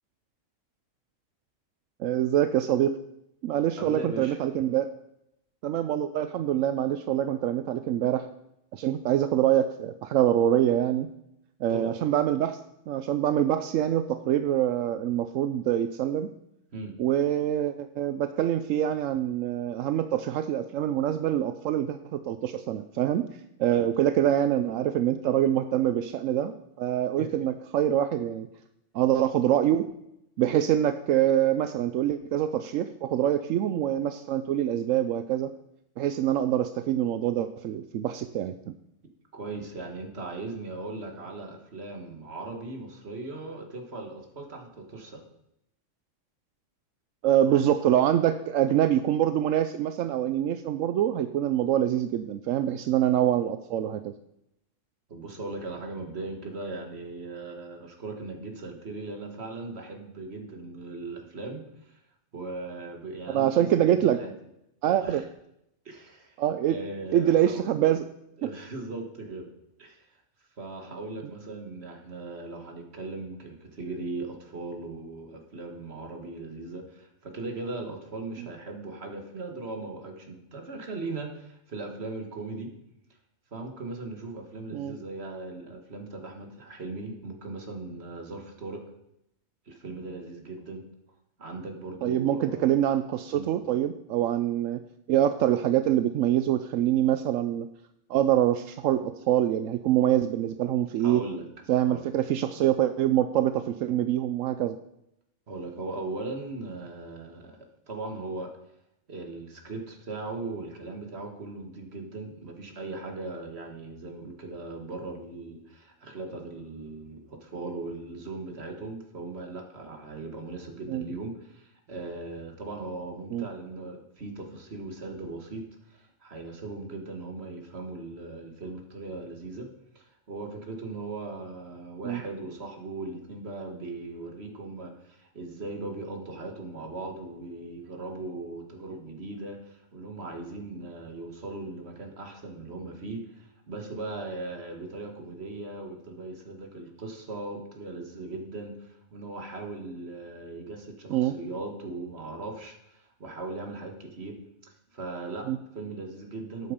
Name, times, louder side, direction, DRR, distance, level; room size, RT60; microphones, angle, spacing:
voice 1, 2.0-3.0 3.4-4.9 5.6-8.3 8.7-11.1 11.6-12.6 12.9-16.3 17.0-23.2 23.6-28.5 28.9-29.9 30.4-35.5 36.0-38.7 47.2-54.1 63.3-64.2 64.8-65.2 66.4-66.8 67.1-68.0 68.4-68.5 78.4-78.5 84.7-85.0 92.0-94.8 95.1-97.7 98.1-101.2 101.7-104.8 120.9-121.1 123.3-123.5 132.0-132.2 151.1-151.3 155.5-155.6 156.6-156.7, right 11 dB, 80° right, 10 dB, 1.0 m, -25 dB
voice 2, 3.8-4.4 11.7-12.0 16.7-16.9 23.6-23.9 27.2-27.3 39.3-45.2 47.4-47.6 55.1-62.0 62.3-64.3 64.8-65.2 65.9-66.4 66.7-67.7 68.4-69.5 69.8-70.1 70.6-82.7 83.5-88.8 89.7-90.8 91.4-92.7 93.3-93.5 101.0-101.4 101.8-102.0 105.5-107.6 107.9-108.5 109.1-129.7 129.9-154.4 154.6-155.5 155.7-156.7, right 3 dB, 55° right, 3 dB, 2.0 m, -38 dB
12.0 x 8.5 x 5.2 m, 0.80 s
omnidirectional pair, 1.3 m